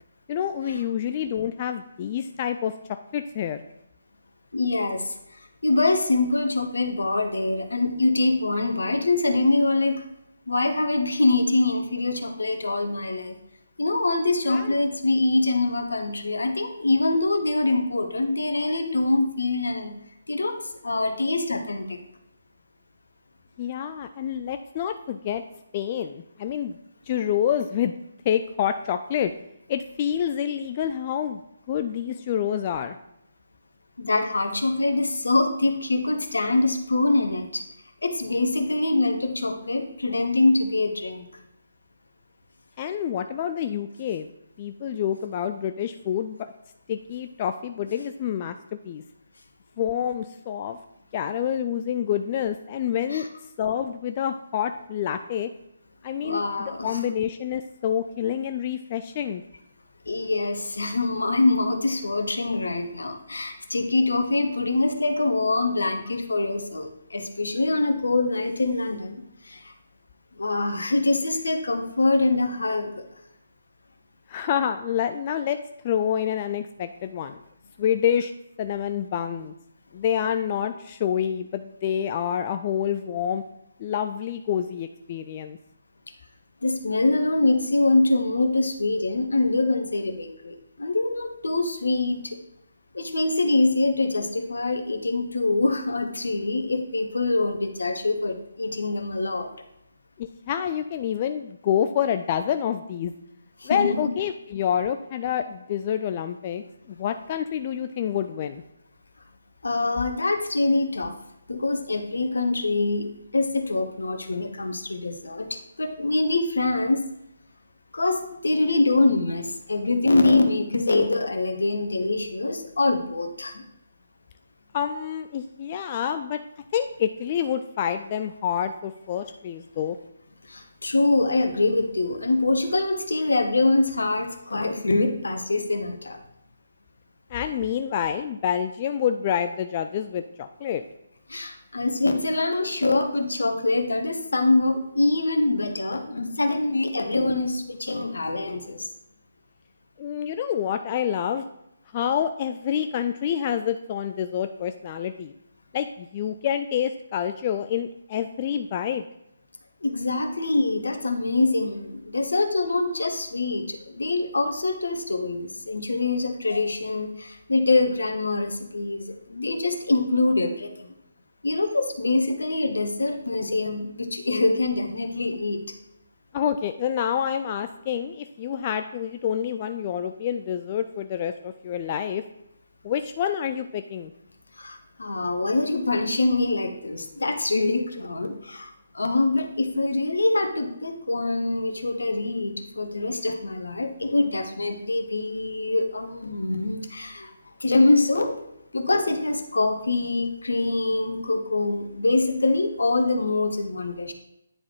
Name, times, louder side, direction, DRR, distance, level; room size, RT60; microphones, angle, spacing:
voice 1, 0.3-2.7 3.1-3.6 14.5-14.7 23.6-25.4 25.7-26.8 27.1-27.9 28.2-29.3 29.7-31.4 31.7-33.0 42.8-44.3 44.6-46.4 46.9-48.5 48.8-49.0 49.8-50.8 51.1-53.2 53.6-55.5 56.0-59.4 74.3-75.6 75.8-77.4 77.8-78.3 78.6-79.5 79.9-83.4 83.8-85.6 100.2-103.1 103.6-108.6 124.7-126.4 126.7-130.0 137.3-140.8 150.0-151.4 151.9-155.3 155.7-159.0 176.3-182.2 182.8-184.1, left 9 dB, 35° left, 8 dB, 0.3 m, -27 dB
voice 2, 4.5-5.1 5.6-10.0 10.5-13.3 13.8-19.9 20.3-20.6 20.8-22.0 34.0-37.6 38.0-41.2 53.1-53.3 56.2-57.0 60.0-69.7 70.4-73.0 86.6-92.4 92.9-99.5 103.6-104.1 109.6-111.1 111.5-117.0 117.9-123.6 130.4-136.2 141.3-148.9 159.8-170.9 171.4-175.6 184.6-197.3 197.6-198.4 198.7-204.1, left 2 dB, 75° left, 6 dB, 0.9 m, -24 dB
9.5 x 3.9 x 3.1 m, 0.82 s
figure-of-eight pair, 145°, 0 cm